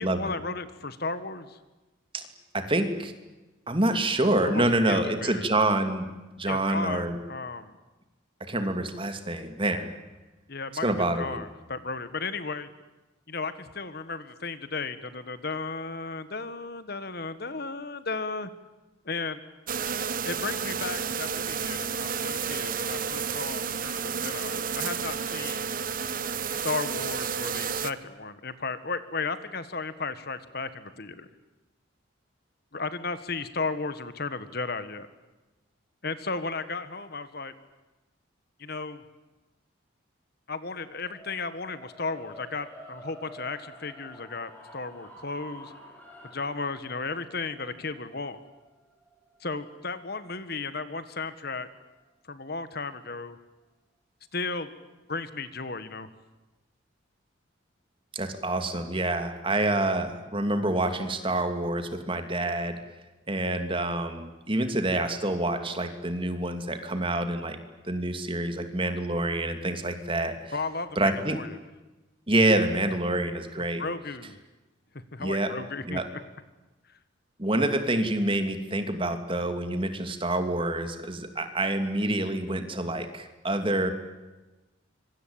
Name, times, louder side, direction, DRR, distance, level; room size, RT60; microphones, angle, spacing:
voice 1, 0.0-1.6 4.4-5.5 6.5-7.7 10.5-10.9 11.2-12.7 13.3-18.5 19.0-19.4 20.2-25.7 26.6-31.3 32.7-35.1 36.0-37.5 38.6-39.0 40.5-45.7 46.3-48.4 49.4-51.7 52.3-53.4 54.3-54.8 55.1-56.1 70.5-71.5 73.8-74.4 75.1-76.2, left 3 dB, 50° left, 12 dB, 1.6 m, -34 dB
voice 2, 2.5-3.1 3.7-6.1 6.4-7.2 8.4-9.9 10.8-11.4 58.1-62.8 63.3-67.6 67.9-70.4 71.0-71.4 72.3-73.8 75.2-75.5 75.8-76.1 77.4-83.9, right 1 dB, 25° right, 7 dB, 2.7 m, -27 dB
sound 1, 19.7-27.9, right 6 dB, 45° right, 1.1 m, -31 dB
sound 2, 41.0-51.2, equal, 10° left, 6.7 m, -50 dB
26.0 x 24.0 x 8.9 m, 1.1 s
head